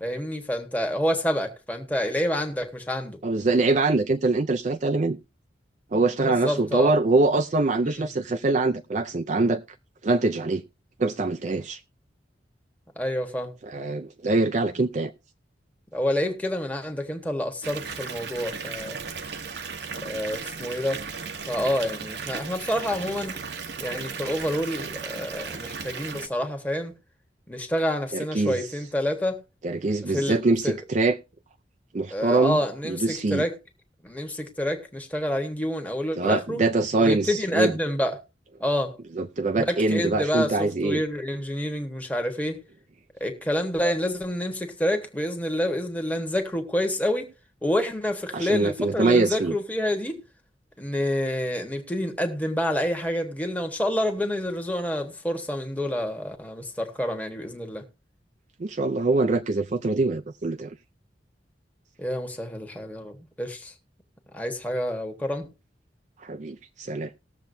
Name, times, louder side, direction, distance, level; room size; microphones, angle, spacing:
voice 1, 0.0-3.2 6.2-6.9 8.0-8.1 13.0-13.5 15.9-19.0 20.0-21.0 21.5-23.4 23.8-26.9 27.5-29.4 30.1-30.8 32.1-33.5 34.0-36.6 37.0-38.2 38.6-39.0 39.5-42.6 43.2-47.3 47.6-50.2 50.8-57.8 62.0-63.7 64.3-65.5, left 1 dB, 10° left, 1.3 m, -28 dB
voice 2, 3.2-5.2 5.9-9.6 10.0-10.6 11.0-11.8 13.6-15.1 28.1-28.6 29.6-31.2 31.9-33.4 36.2-37.7 39.2-41.0 48.3-49.6 58.6-60.8 66.2-67.1, right 3 dB, 40° right, 0.5 m, -24 dB
Water tap faucet / Bathtub (filling or washing) / Fill (with liquid), 17.6-26.3, right 5 dB, 65° right, 1.0 m, -36 dB
19.5 x 7.1 x 2.7 m
head